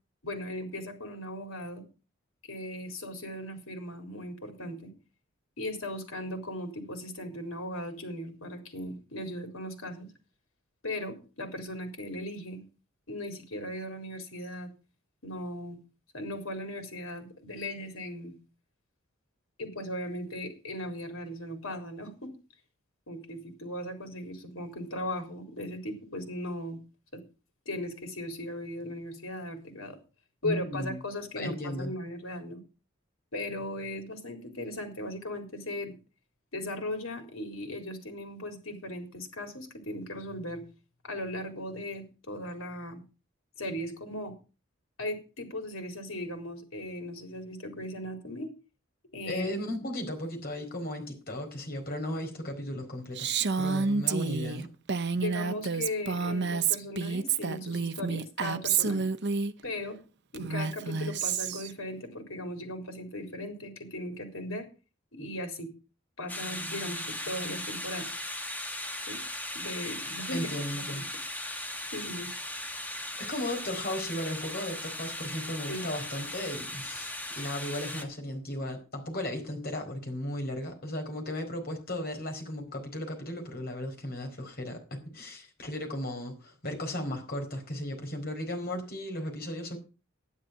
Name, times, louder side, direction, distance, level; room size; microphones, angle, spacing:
voice 1, 0.2-1.8 2.5-4.9 5.6-10.1 10.8-12.6 13.1-14.7 15.2-15.8 16.1-18.4 19.6-22.3 23.1-26.8 27.1-27.2 27.7-30.0 30.4-32.6 33.3-35.9 36.5-40.6 41.0-43.0 43.6-44.3 45.0-48.5 49.1-49.5 55.1-59.1 59.6-60.0 60.3-64.7 65.1-65.7 66.2-68.1 69.1-69.2 69.5-70.6 71.9-72.3 75.7-75.8, left 1 dB, 85° left, 4.0 m, -37 dB
voice 2, 30.4-31.0 31.3-31.9 49.2-54.7 70.3-71.1 73.2-89.8, left 1 dB, 50° left, 4.5 m, -36 dB
Female speech woman speaking, 53.2-59.5 60.3-61.7, right 5 dB, 60° right, 0.8 m, -29 dB
sound 1, 66.3-78.0, left 1 dB, 10° left, 1.9 m, -38 dB
12.0 x 10.5 x 5.6 m
head